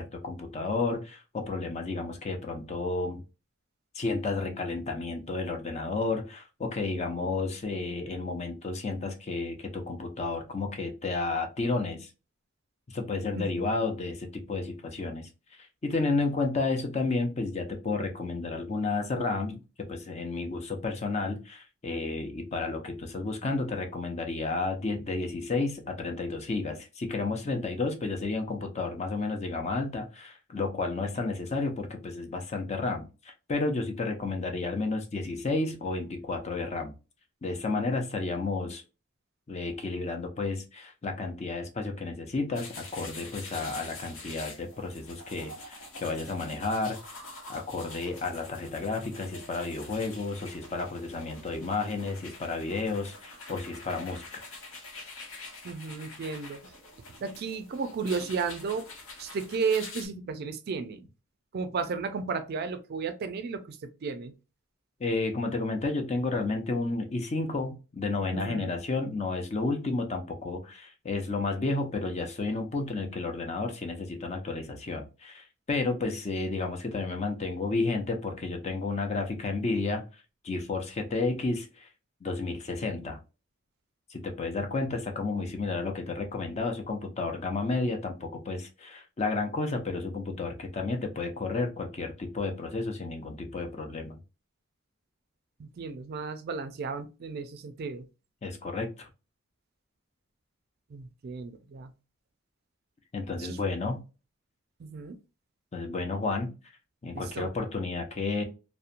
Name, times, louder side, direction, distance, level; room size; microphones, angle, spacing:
voice 1, 0.0-3.2 3.9-12.1 12.9-15.3 15.8-36.9 37.4-38.8 39.5-47.0 47.5-54.4 65.0-80.0 80.4-81.9 82.2-83.2 84.1-94.2 98.4-99.1 103.1-104.0 105.7-106.5 107.0-108.4, left 3 dB, 30° left, 0.5 m, -32 dB
voice 2, 13.4-13.7 55.6-56.7 57.2-58.9 59.2-61.1 61.5-64.3 68.3-68.7 95.6-98.1 100.9-101.9 103.4-103.6 104.8-105.2 107.1-107.5, right 5 dB, 50° right, 0.3 m, -34 dB
sound 1, 42.6-60.1, left 3 dB, 85° left, 0.9 m, -46 dB
2.8 x 2.1 x 2.4 m
head